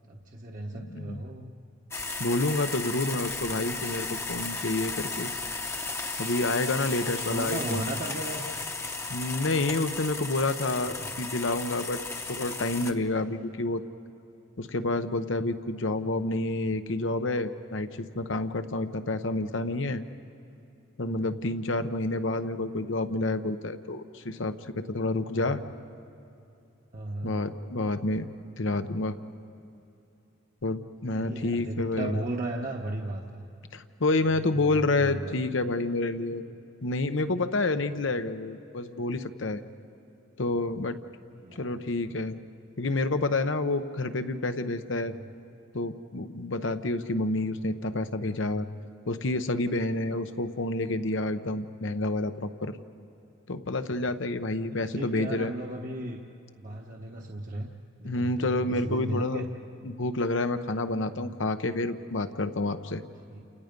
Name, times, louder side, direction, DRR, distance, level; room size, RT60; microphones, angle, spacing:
voice 1, 0.1-1.5 7.2-8.5 10.8-11.1 21.0-21.4 25.3-25.7 26.9-27.4 31.1-33.4 34.2-35.3 41.3-41.8 45.0-45.2 54.7-56.2 56.6-57.7 58.0-59.5 61.0-61.4 63.3-63.4, right 1 dB, 40° right, 0 dB, 1.1 m, -36 dB
voice 2, 0.9-1.2 2.2-5.3 6.2-7.9 9.1-12.0 12.3-13.8 14.6-20.0 21.0-25.6 27.2-28.3 28.6-29.2 30.6-32.2 33.7-36.4 36.8-39.6 40.4-41.0 41.5-42.4 42.8-45.1 45.7-48.7 49.1-52.8 53.5-55.5 58.0-59.4 59.8-63.0, left 2 dB, 70° left, 9 dB, 0.9 m, -29 dB
sound 1, 1.9-12.9, left 3 dB, 15° left, 0.9 m, -34 dB
29.5 x 28.0 x 5.3 m, 2.8 s
head